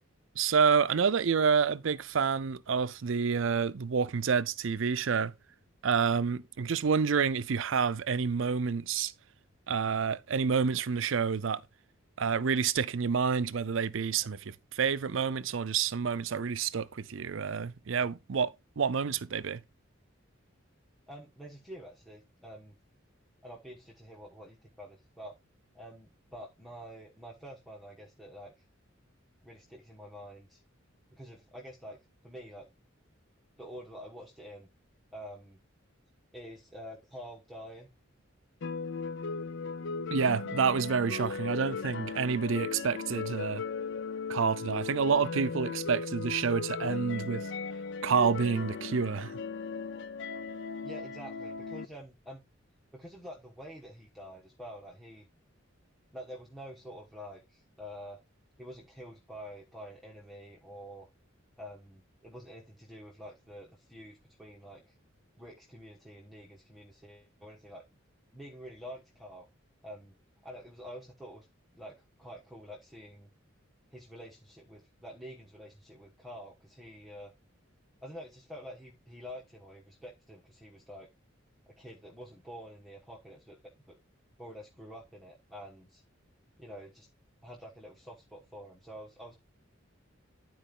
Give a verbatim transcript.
So I know that you're a, a big fan of the uh, the Walking Dead T V show. Um, I'm just wondering if you have any moments, uh, any moments from the show that uh, really stick in your mind, whether they be some of your favorite moments or just some moments that really stuck with you. Uh, yeah, what what moments would they be? Um, there's a few actually, um, and I'd be interested to hear what, what you think about this. But um, but my my first one, I guess that like really sticks in my mind because of I guess like for me like the order that I watched it in um, is uh, Carl dying. Yeah, that was very shocking. I don't think anybody expected uh, Carl to die. I think a lot of people expected the show to end with Carl being the cure. Yeah, exactly. Because um, um because of like the way that he died as well. Like he like there was no sort of like uh he wasn't killed by by an enemy or um it wasn't anything to do with like the the fuse between like Rick's community and Negan's community or anything like Negan really liked Carl um and it was I also thought it was like quite cool like seeing his relationship with like Negan's relationship with Carl because he uh I don't know it just felt like he he liked him or he respected him because he was like a kid that wasn't born in the apocalypse but but more or less grew up in it and you know, just had like a little soft spot for him. So I was, I was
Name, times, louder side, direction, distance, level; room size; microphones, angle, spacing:
voice 1, 0.4-5.3 5.8-9.1 9.7-11.6 12.2-19.6 40.1-43.6 44.3-47.5 48.0-49.4, right 6 dB, 65° right, 0.5 m, -28 dB
voice 2, 21.1-22.8 23.4-25.4 25.7-28.5 29.4-30.6 31.1-32.0 32.2-32.7 33.6-34.7 35.1-35.6 36.3-37.9 50.8-52.4 52.9-55.3 56.1-58.2 58.6-61.1 61.6-64.9 65.4-67.8 68.3-69.5 69.8-70.2 70.4-71.5 71.7-73.3 73.9-77.3 78.0-81.1 81.7-84.0 84.4-86.0 86.6-87.1 87.4-89.4, equal, ahead, 1.3 m, -47 dB
sound 1, 38.6-51.9, left 5 dB, 60° left, 0.5 m, -37 dB
11.5 x 4.6 x 3.8 m
head